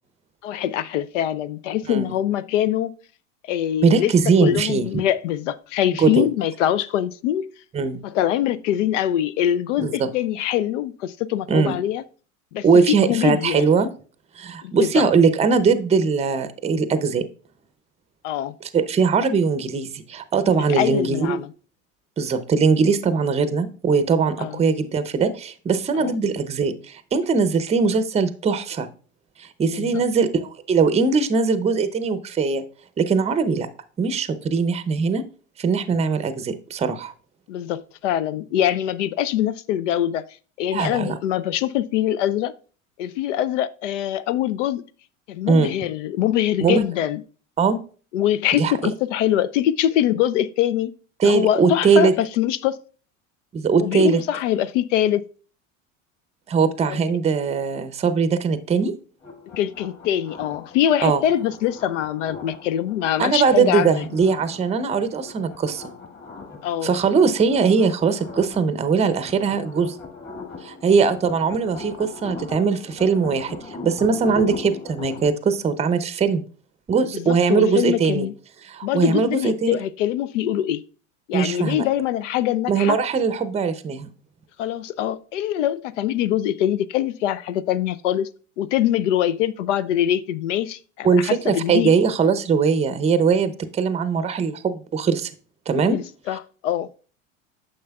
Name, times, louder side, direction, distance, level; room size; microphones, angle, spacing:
voice 1, 0.4-2.9 3.4-4.1 4.4-7.5 8.0-12.0 12.5-13.7 14.6-15.0 18.2-18.5 20.7-21.5 24.4-24.6 26.0-26.2 29.7-30.0 37.5-40.2 40.6-42.5 43.0-44.8 45.3-47.2 48.1-50.9 51.2-52.8 53.8-55.2 56.9-57.0 59.5-64.1 66.6-66.9 77.1-78.3 78.8-80.8 81.3-83.0 84.6-88.3 88.6-91.9 95.9-96.9, left 11 dB, 70° left, 0.5 m, -23 dB
voice 2, 3.8-5.0 6.0-6.3 7.7-8.0 9.8-10.1 11.5-11.8 12.6-13.9 14.4-17.2 18.7-21.4 22.2-28.9 29.4-32.6 33.0-33.7 34.0-35.2 35.6-37.1 40.7-41.1 45.5-45.7 46.6-46.8 47.6-47.8 48.5-48.9 51.2-52.1 53.5-54.2 56.5-58.9 61.0-61.2 63.2-65.9 66.8-70.0 70.6-73.6 73.8-76.4 76.9-78.3 78.6-79.7 81.3-81.8 82.7-84.1 91.0-95.3 95.7-96.0, right 5 dB, 15° right, 0.6 m, -20 dB
sound 1, 59.2-75.3, left 3 dB, 30° left, 1.9 m, -39 dB
9.3 x 6.6 x 2.3 m
hypercardioid pair, 80°, 38 cm